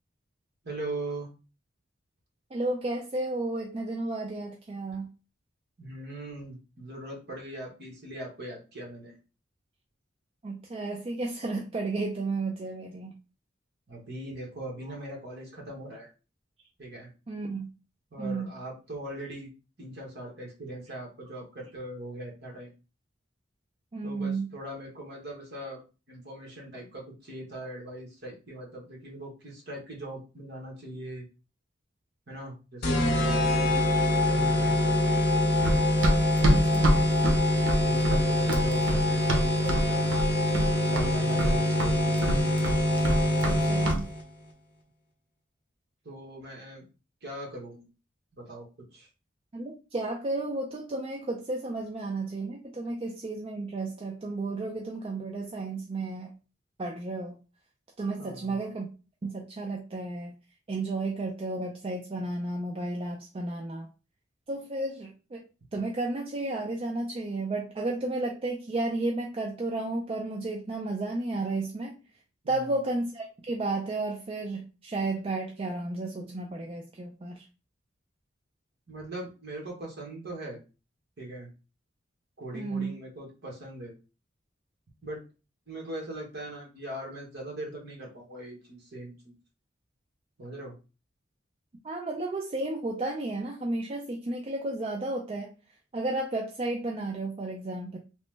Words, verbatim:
Hello. Hello, कैसे हो? इतने दिनों बाद याद किया। हम्म जरूरत पड़ गई आपकी, इसीलिए आपको याद किया मैंने। अच्छा, ऐसी क्या जरूरत पड़ गई तुम्हें मुझे मेरी? अभी देखो, अभी ना मेरा कॉलेज खत्म हो रहा है। ठीक है। हम्म। और हम्म। आप तो ऑलरेडी तीन चार साल का एक्सपीरियंस है आपको, जॉब करते हुए हो गया इतना टाइम। तो बस हम्म। थोड़ा मेरे को मतलब ऐसा इंफॉर्मेशन टाइप का कुछ चाहिए था, एडवाइस टाइप की, मतलब कि मेरे को किस टाइप की जॉब में जाना चाहिए, है ना। जैसे किस टाइप की मुझे जॉब करनी चाहिए, मतलब ऐसा सावधान रहना चाहिए। अच्छा। तो मैं क्या करूं, बताओ कुछ। मतलब क्या करो वो तो तुम्हें खुद से समझ में आना चाहिए ना, कि तुम्हें किस चीज में इंटरेस्ट है। अब तुम बोल रहे हो कि तुम कंप्यूटर साइंस में पढ़ रहे हो, तो तुम्हें हाँ सच में हाँ। अगर कंप्यूटर साइंस अच्छा लगता है, एंजॉय करते हो वेबसाइट्स बनाना, मोबाइल एप्स बनाना, तो फिर तुम्हें करना चाहिए, आगे जाना चाहिए। बट अगर तुम्हें लगता है कि यार ये मैं कर तो रहा हूँ पर मुझे इतना मजा नहीं आ रहा इसमें, तब वो हम्म। कंसर्न की बात है, और फिर शायद बैठ के आराम से सोचना पड़ेगा इसके ऊपर। मतलब मेरे को पसंद तो है, ठीक है। कोडिंग हम्म। वोडिंग मेरे को पसंद है। बट मेरे को ऐसा लगता है ना कि यार मैं ज्यादा देर तक नहीं कर पाऊंगा ये चीज, सेम चीज। समझ रहे हो। हाँ, मतलब वो सेम होता नहीं है ना, हमेशा सीखने के लिए कुछ ज्यादा होता है। अगर आप वेबसाइट बना रहे हो फॉर एग्जाम्पल,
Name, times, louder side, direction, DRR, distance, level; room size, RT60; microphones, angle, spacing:
voice 1, 0.6-1.3 5.8-9.2 13.9-16.1 16.8-17.1 18.1-19.5 19.8-22.7 24.0-25.8 26.1-31.2 32.3-33.8 34.3-35.6 37.8-40.1 40.8-42.2 46.0-46.8 47.2-47.9 48.3-49.1 58.2-58.6 72.4-72.7 78.9-80.6 81.2-81.5 82.4-83.9 85.0-85.2 85.7-89.3 90.4-90.7, right 1 dB, 55° right, -1 dB, 1.1 m, -40 dB
voice 2, 2.5-5.1 10.4-13.1 17.3-17.7 18.2-18.5 23.9-24.5 36.5-37.0 43.4-44.1 49.5-56.3 56.8-57.4 58.0-58.9 59.2-60.3 60.7-63.9 64.5-65.4 65.7-72.0 72.5-77.4 82.5-83.0 91.8-95.5 95.9-98.0, right 2 dB, 30° right, 0 dB, 0.3 m, -32 dB
sound 1, 32.8-44.2, left 1 dB, 55° left, 0.6 m, -25 dB
Run, 35.6-39.9 40.1-40.7 41.0-43.6 43.8-44.0, right 1 dB, 85° right, 0.7 m, -26 dB
3.0 x 2.0 x 3.2 m, 0.32 s
head